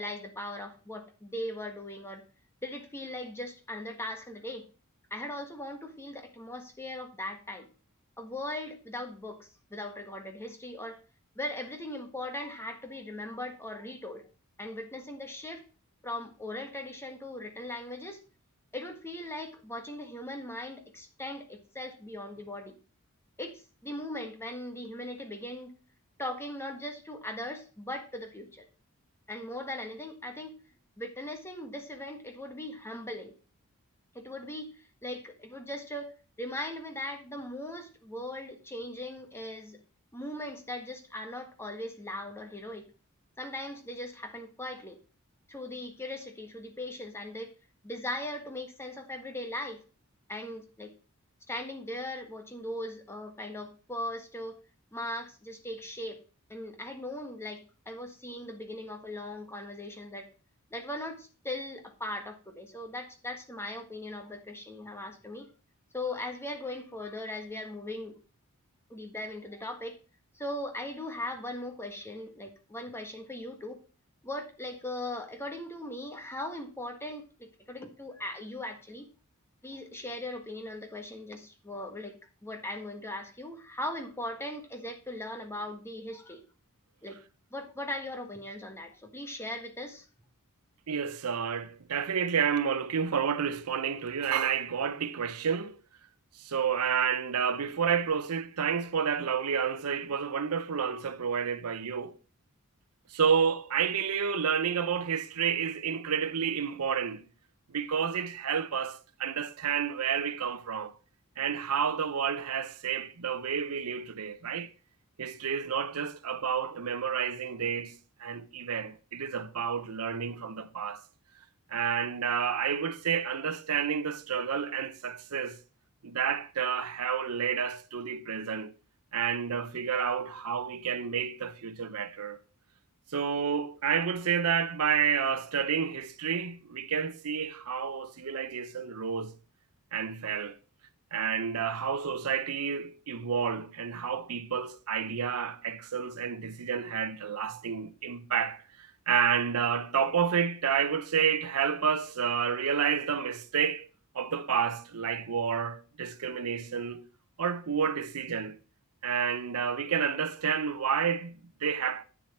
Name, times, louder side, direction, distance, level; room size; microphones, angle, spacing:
voice 1, 0.0-2.2 2.6-4.7 5.1-7.7 8.2-11.0 11.3-14.2 14.6-15.6 16.0-18.2 18.7-22.7 23.4-25.7 26.2-28.7 29.3-30.6 31.0-33.3 34.1-39.8 40.1-42.9 43.4-45.0 45.5-47.5 47.8-49.8 50.3-50.9 51.5-54.6 54.9-56.2 56.5-60.3 60.7-65.5 65.9-68.2 68.9-70.0 70.3-73.8 74.2-79.1 79.6-86.4 87.0-87.2 87.5-90.1, left 1 dB, 10° left, 1.5 m, -39 dB
voice 2, 90.9-95.8 96.4-102.1 103.1-107.3 107.7-111.0 111.4-114.7 115.2-117.9 118.2-121.0 121.7-125.6 126.0-128.7 129.1-132.4 133.1-139.4 139.9-140.6 141.1-153.9 154.1-157.0 157.4-158.6 159.0-162.0, right 7 dB, 80° right, 0.7 m, -30 dB
9.3 x 7.3 x 4.3 m
head